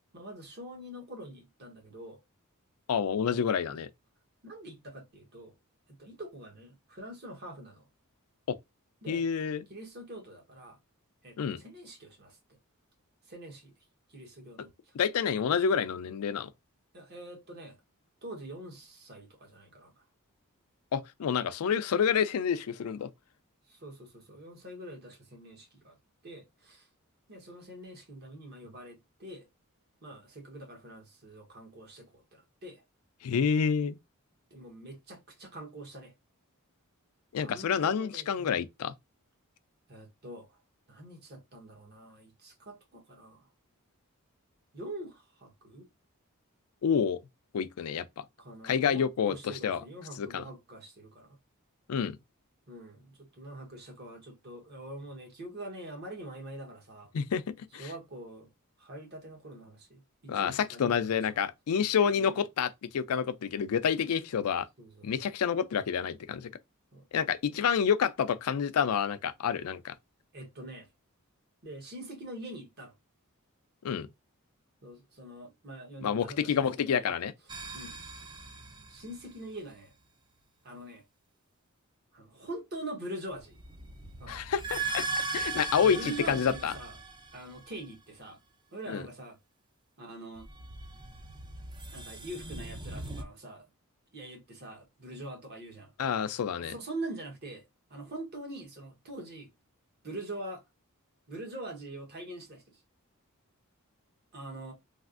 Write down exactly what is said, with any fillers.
まあ、まず小にの頃に行ったんだけど、ああ、同じぐらいだね。なんで行ったかっていうと、えっと、いとこがね、フランスのハーフなの。あ、で、へえ。キリスト教徒だから、えっと、うん。洗礼式をしますって。洗礼式、キリスト教徒。だいたい何同じぐらいの年齢なの？いや、えーっとね、当時よんさいとかじゃないかな。あ、もうなんかそれ、それぐらい洗礼式するんだ。そうそうそうそう、よんさいぐらいで確か洗礼式があって、で、その洗礼式のためにまあ呼ばれて、まあ、せっかくだからフランスを観光していこうってなって、へえ。でもめちゃくちゃ観光したね。なんかそれは何日間ぐらい行った？えーっと、何日だったんだろうな、いつかとかかな。よんはくおお、こう行くね、やっぱ。かな。海外旅行としては普通かな。よんはくかしてるかな。うん。うん、ちょっと何泊したかはちょっと、俺もうね、記憶がね、あまりにも曖昧だからさ、小学校入りたての頃の話。まあ、さっきと同じで、なんか、印象に残ったって記憶が残ってるけど、具体的エピソードはそうそうめちゃくちゃ残ってるわけではないって感じか。えなんか、一番良かったと感じたのは、なんか、ある、なんか。えっとね、で、親戚の家に行ったの。うん。そその、まあ、まあ、目的が目的だからね。うん。親戚の家がね、あのね、あの本当のブルジョワジー。青い血って感じだった。あの定義ってさ、俺らなんかさ、うん、あのなんか裕福なやつらとかをさ、いや言ってさ、ブルジョワとか言うじゃん。ああ、そうだね。 そ, そんなんじゃなくて、あの本当にその当時ブルジョワブルジョワジーを体現した人たち、あの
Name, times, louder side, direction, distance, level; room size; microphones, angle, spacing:
voice 1, 0.1-2.2 3.7-3.8 4.4-5.5 5.9-7.8 9.0-9.2 9.7-10.8 11.2-12.4 13.3-13.7 14.1-14.7 16.9-17.8 18.2-19.9 23.7-26.0 26.2-26.9 27.3-29.5 30.0-32.8 34.5-36.1 37.4-38.6 39.9-40.6 40.9-43.5 44.7-45.9 48.4-51.4 52.7-57.1 57.8-58.5 58.8-61.5 62.1-62.3 64.8-65.1 66.9-67.0 67.5-67.6 70.3-70.9 71.6-72.9 74.8-77.1 77.7-78.0 78.9-79.9 80.6-81.0 82.1-83.6 84.2-84.4 85.7-87.0 87.3-88.4 88.7-89.4 90.0-90.5 91.9-93.7 94.1-95.9 96.6-97.6 97.9-99.5 100.0-100.6 101.3-102.8 104.3-104.7, right 1 dB, 50° right, 1.1 m, -44 dB
voice 2, 2.9-3.9 8.5-8.6 9.1-9.7 11.4-11.6 14.9-16.5 20.9-23.1 33.2-34.0 37.3-38.9 46.8-47.2 47.5-48.2 48.6-49.8 50.2-50.4 51.9-52.2 57.1-57.9 60.3-64.7 65.0-66.5 67.1-69.9 73.8-74.1 76.0-77.3 84.3-85.0 85.3-86.7 88.9-89.0 96.0-96.7, left 7 dB, 80° left, 0.4 m, -28 dB
sound 1, 77.5-79.4 83.3-87.9 90.4-93.2, right 3 dB, 20° right, 0.4 m, -39 dB
3.3 x 2.4 x 2.4 m
head